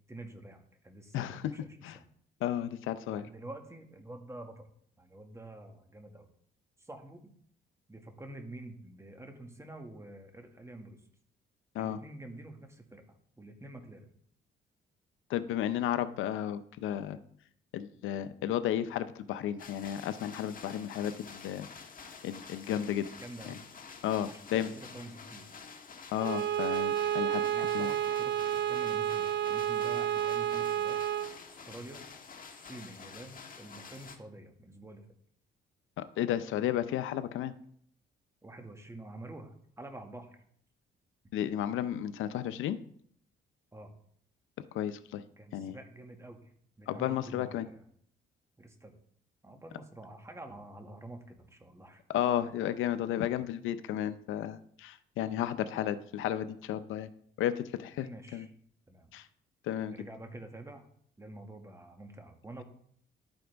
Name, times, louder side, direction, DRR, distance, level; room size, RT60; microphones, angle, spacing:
voice 1, 0.1-2.1 3.1-4.7 5.0-6.3 6.8-7.3 7.9-11.0 11.8-13.0 13.4-14.1 23.2-23.6 24.3-25.5 27.5-31.0 31.7-32.0 32.5-35.1 38.4-40.4 43.7-43.9 45.4-46.5 46.8-47.8 48.6-49.0 49.4-52.0 58.0-58.5 58.9-59.1 59.9-60.9 61.2-62.6, right 2 dB, 15° right, 4 dB, 1.8 m, -48 dB
voice 2, 1.1-1.5 1.8-2.0 2.4-3.2 11.7-12.0 15.3-17.2 17.7-21.7 22.2-23.1 23.5-23.6 24.0-24.7 26.1-27.9 36.0-37.5 41.3-42.8 44.7-45.2 45.5-45.8 46.9-47.7 52.1-57.1 57.4-58.5 59.1-59.3 59.6-59.9, left 11 dB, 85° left, 13 dB, 0.7 m, -33 dB
sound 1, 19.6-34.2, left 5 dB, 45° left, 1.5 m, -49 dB
Bowed string instrument, 26.2-31.4, right 10 dB, 65° right, 0.5 m, -30 dB
12.0 x 9.0 x 3.5 m, 0.63 s
cardioid pair, 90°, 20 cm